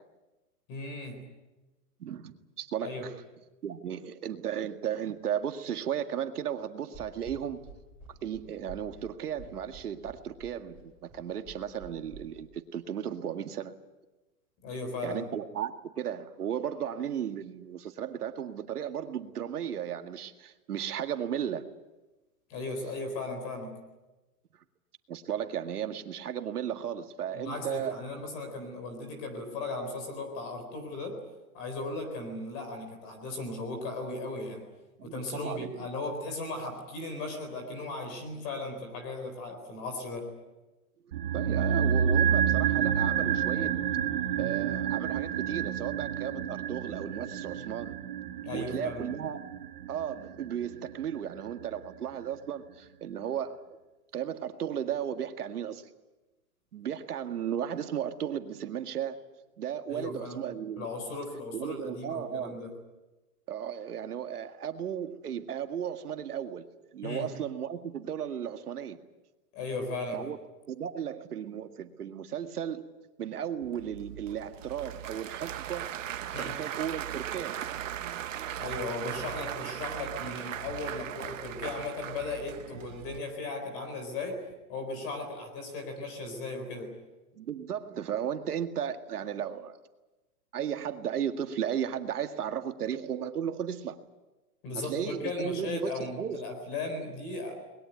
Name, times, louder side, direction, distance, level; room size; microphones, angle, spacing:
voice 1, 0.7-1.2 2.8-3.1 14.6-15.2 22.5-23.7 27.3-31.2 31.5-34.6 35.0-40.2 48.4-49.1 59.9-60.4 60.8-62.7 67.0-67.3 69.5-70.2 76.3-76.6 78.6-84.4 84.7-86.9 94.6-97.5, left 2 dB, 25° left, 4.2 m, -37 dB
voice 2, 2.0-3.1 3.6-7.6 8.2-13.7 15.0-21.7 25.1-28.0 35.0-35.7 41.3-43.8 44.4-48.0 48.5-49.4 49.9-53.6 54.1-55.8 56.7-59.2 59.6-60.9 61.5-62.6 63.5-66.7 66.9-69.0 70.1-70.4 70.7-72.9 73.2-76.0 76.4-77.7 87.4-89.8 90.5-94.0 94.8-96.4, right 9 dB, 80° right, 2.0 m, -35 dB
sound 1, 6.9-12.2, right 4 dB, ahead, 7.8 m, -49 dB
sound 2, 41.1-51.4 51.6-51.7, right 8 dB, 35° right, 1.3 m, -29 dB
Applause / Crowd, 73.6-83.2, right 10 dB, 55° right, 1.3 m, -38 dB
21.5 x 21.5 x 9.2 m
hypercardioid pair, 175°, 45 cm